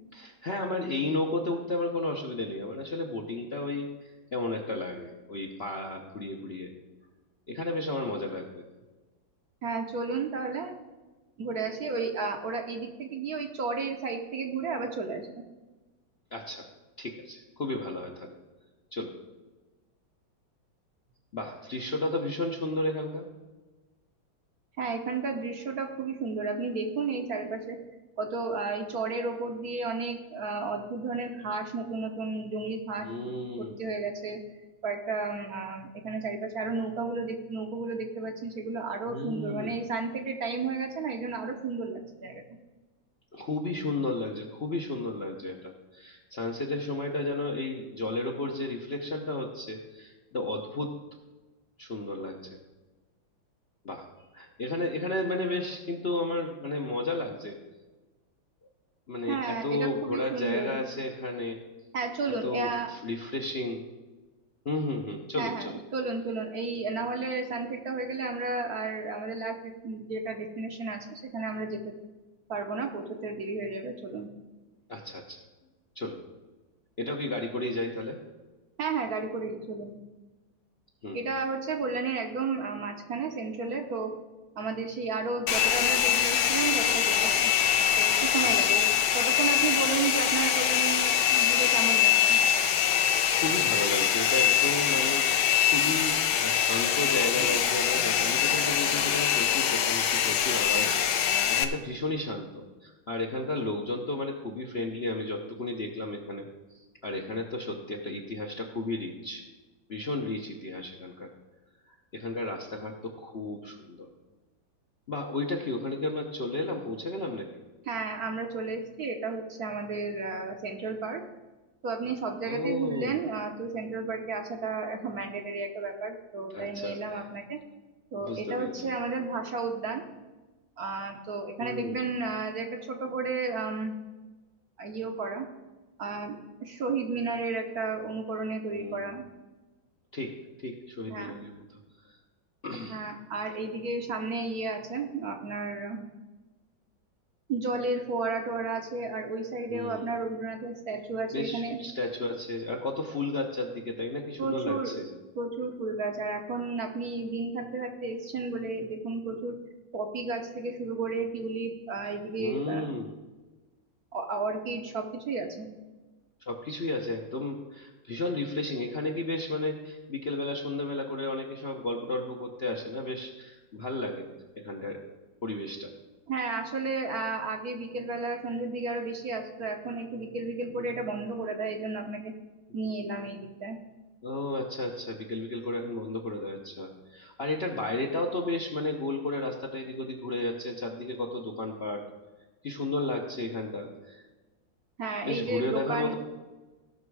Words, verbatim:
হ্যাঁ, আমার এই নৌকোতে উঠতে আমার কোনো অসুবিধা নেই। আমার আসলে বোটিংটা ওই কেমন একটা লাগে, ওই পা হাত ঘুরিয়ে ঘুরিয়ে। এখানে বেশ আমার মজা লাগবে। হ্যাঁ চলুন তাহলে ঘুরে আসি, ওই আহ, ওরা এই দিক থেকে গিয়ে ওই চরের সাইড থেকে ঘুরে আবার চলে আসবে। আচ্ছা, ঠিক আছে, খুবই ভালো হয় তাহলে। চলুন। বাহ, দৃশ্যটা তো ভীষণ সুন্দর এখানকার। হ্যাঁ এখানকার দৃশ্যটা খুবই সুন্দর, আপনি দেখুন এই চারিপাশে কত আহ, এই চরের ওপর দিয়ে অনেক আহ, অদ্ভুত ধরনের ঘাস, নতুন নতুন জংলি ঘাস হুম। ভর্তি হয়ে গেছে। কয়েকটা উম, আহ, এখানে চারিপাশে আরো নৌকাগুলো দেখতে নৌকাগুলো দেখতে পাচ্ছেন, সেগুলো আরো সুন্দর, হুম। মানে এই সানসেটের টাইম হয়ে গেছে না, এই জন্য আরো সুন্দর লাগছে জায়গাটা। খুবই সুন্দর লাগছে, খুবই সুন্দর লাগছে এটা। সানসেটের সময়টা যেন এই জলের ওপর যে রিফ্লেকশনটা হচ্ছে, এটা অদ্ভুত সুন্দর লাগছে। বাহ, এখানে এখানে মানে বেশ কিন্তু আমার মানে মজা লাগছে। মানে হ্যাঁ এত এটা খুবই ঘোরার সুন্দর। জায়গা আছে এখানে, হ্যাঁ এত চলুন আহ, রিফ্রেশিং। হুম হুম হুম, হ্যাঁ চলুন হ্যাঁ চলুন। চলুন চলুন, এই না হলে সানসেটটা হয়ে গেলে আমরা আর আমাদের লাস্ট যেটা ডেস্টিনেশন আছে সেখানে আমরা যেতে পারবো না, পৌঁছতে দেরি হয়ে যাবে, চলুন। আচ্ছা আচ্ছা, চলুন। এটাও কি গাড়ি করেই যাই তাহলে? হ্যাঁ হ্যাঁ গাড়ি করেই চলুন। হুম এটা হুম। হচ্ছে কল্যাণীর একদম আহ, মাঝখানে সেন্ট্রালে তো, আমাদের সেই আরো যতটা আমরা বেরিয়েছিলাম ততটা যেতে হবে, তো একটু সময় লাগে। ততক্ষণ আপনি বলুন যে আপনার কল্যাণী দিকে কেমন লাগছে। খুবই ভালো লাগছে এটা, একদম মানে খুবই শান্ত জায়গার মধ্যে। এবং আমি যেখানটা বলছি সেখানে প্রচুর পশু প্রচুর আওয়াজ। এখানটা ভীষণই শান্ত। আর এখানকার লোকজন তো মানে খুবই ফ্রেন্ডলি, আমি যতটুকুনি দেখলাম এখানে। আর এখানে তো সত্যি একটা ইতিহাসটা খুবই রিচ, ভীষণ রিচ ইতিহাস এখানকার। এখানকার রাস্তাঘাট তো খুব সুন্দর। বা ওইটা কি, ওখানে কি আমরা চলে এলাম, পৌঁছে গেলাম নাকি? হ্যাঁ আমরা চলে এসেছি, এটা হচ্ছে আমাদের সেন্ট্রাল পার্ক। তো আপনি সব জায়গাতেই ঘুরলেন, ও আহ, তো সেন্ট্রাল পার্কে আসাটা ম্যান্ডেটরি একটা ব্যাপার, তো তাই আচ্ছা, নিয়ে এলাম আপনাকে। তো বুঝতে এটা হচ্ছে পেরেছি। আমাদের ভাষা উদ্যান। আহ তো এখানে হুম। দেখবেন আহ, যে একটা ছোট করে আম, ইয়েও করা, আহ শহীদ মিনারের একটা অনুকরণে তৈরি হুম, করা। ঠিক ঠিক শহীদ হ্যাঁ মিনারের মতো। হ্যাঁ, আর এইদিকে সামনে ইয়ে আছে আপনার, জলের ফোয়ারা টোয়ারা আছে, আর ওই সাইডেও হুম। আপনার রবীন্দ্রনাথের স্ট্যাচু আছে বেশ এখানে। স্ট্যাচু আছে, আর কত ফুল গাছ চারদিকে, তাই না? কি সুন্দর প্রচুর লাগছে। প্রচুর ফুল গাছ, আর এখন আপনি দিন থাকতে থাকতে এসছেন বলে দেখুন প্রচুর পপি গাছ থেকে শুরু করে টিউলিপ, আহ এদিকে হুম। অর্কিড সবকিছুই আছে। সবকিছুই আছে একদম। ভীষণ রিফ্রেশিং এখানে, কি বেশ মানে বিকেল বেলা সন্ধ্যেবেলা করে অনেকে সব গল্প টল্প করতে আসে না, বেশ ভাল লাগে এখানকার পরিবেশটা। হ্যাঁ আসলে আহ, আগে বিকেল বেলা সন্ধ্যের দিকে আরো বেশি আসতো, এখন একটু বিকেল বিকেল করে এটা বন্ধ করে দেয়, এই জন্য আপনাকে নিয়ে এলাম এই দিকটায়। ও আচ্ছা আচ্ছা, বিকেল বিকেল করে এখন বন্ধ করে দেয়, আচ্ছা। আর এটার বাইরেটাও তো বেশ মানে গোল করে রাস্তাটা এদিক ওদিক ঘুরে যাচ্ছে, চারদিকে কত দোকানপাট, কি সুন্দর লাগছে এখানটা। হ্যাঁ বেশ এই যে ঘুরে দেখার দোকান, মতো।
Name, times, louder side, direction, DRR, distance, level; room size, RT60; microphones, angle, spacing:
voice 1, 0.1-6.7 7.5-8.6 16.3-16.7 17.0-18.3 18.9-19.1 21.3-23.3 33.0-33.8 39.1-39.8 43.3-50.9 51.8-52.6 53.8-54.1 54.3-57.6 59.1-61.6 62.4-63.8 64.6-65.8 74.9-75.4 76.0-76.2 77.0-78.2 81.0-81.2 88.4-88.7 93.3-106.5 106.7-109.4 109.9-111.3 111.9-114.1 115.1-117.5 122.5-123.2 126.5-127.2 128.1-128.9 131.6-132.1 138.7-139.0 140.1-141.6 142.0-142.2 142.6-143.0 149.7-150.1 151.3-155.1 162.4-163.1 166.4-174.3 174.6-175.0 175.4-175.9 184.2-192.0 192.6-194.2 195.2-196.1, left 2 dB, 45° left, 2 dB, 0.8 m, -33 dB
voice 2, 9.6-10.7 11.4-15.3 24.8-27.8 28.2-33.1 33.6-34.4 34.8-42.4 59.3-60.8 61.9-62.9 65.4-69.6 69.8-71.9 72.5-74.3 78.8-79.9 81.1-84.1 84.6-87.5 88.0-88.9 89.1-92.4 117.9-121.2 121.8-127.6 128.1-130.0 130.8-134.0 134.8-135.5 136.0-139.3 141.1-141.3 142.9-146.0 147.5-151.8 154.4-155.0 155.4-159.6 159.9-162.9 164.1-165.7 176.3-182.3 182.7-183.8 195.0-196.1, right 4 dB, 60° right, 4 dB, 1.2 m, -33 dB
Domestic sounds home sounds, 85.5-101.6, left 9 dB, 80° left, 1.6 m, -24 dB
16.0 x 6.1 x 4.7 m, 1.2 s
omnidirectional pair, 2.2 m